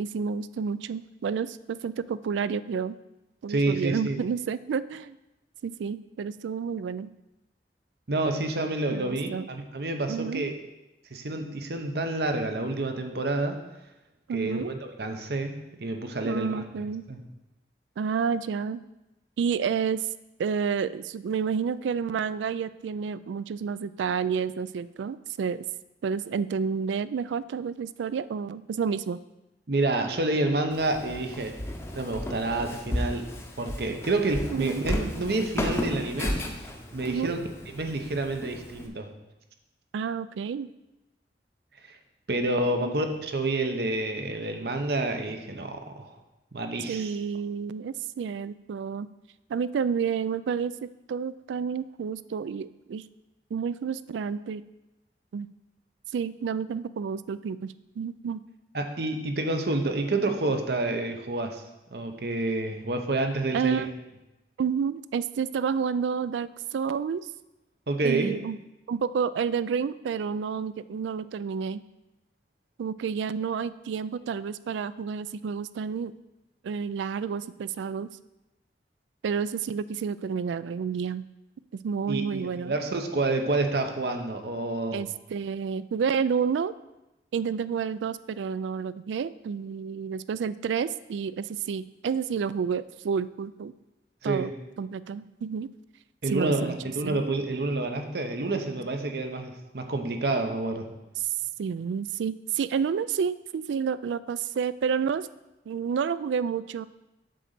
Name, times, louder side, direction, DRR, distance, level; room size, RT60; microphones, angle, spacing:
voice 1, 0.0-3.0 3.4-5.1 5.6-7.1 8.9-9.4 10.1-10.5 14.3-14.7 16.2-17.1 18.0-18.8 19.4-20.1 20.4-25.7 26.0-29.2 34.5-34.8 37.1-37.4 39.9-40.7 42.7-43.0 46.9-49.1 49.5-53.0 53.5-54.6 55.3-55.5 56.1-58.4 63.5-63.9 64.6-67.3 68.0-68.6 68.9-71.8 72.8-76.1 76.6-78.1 79.2-81.2 81.7-82.8 84.9-86.7 87.3-93.7 94.2-94.5 94.8-95.7 96.3-96.8 97.0-97.2 101.6-105.3 105.7-106.8, right 6 dB, 90° right, 16 dB, 0.3 m, -30 dB
voice 2, 3.5-4.2 8.1-10.5 11.1-13.6 14.3-17.2 29.7-31.5 31.9-33.3 33.6-36.4 36.9-37.4 37.7-39.1 42.3-46.2 46.5-47.1 58.7-61.6 61.9-63.9 67.9-68.4 82.1-85.0 94.2-94.5 96.2-100.9, right 2 dB, 65° right, 6 dB, 0.8 m, -28 dB
Walk footsteps, 30.7-38.9, left 1 dB, 15° left, 0.6 m, -34 dB
7.6 x 3.9 x 6.6 m, 0.98 s
head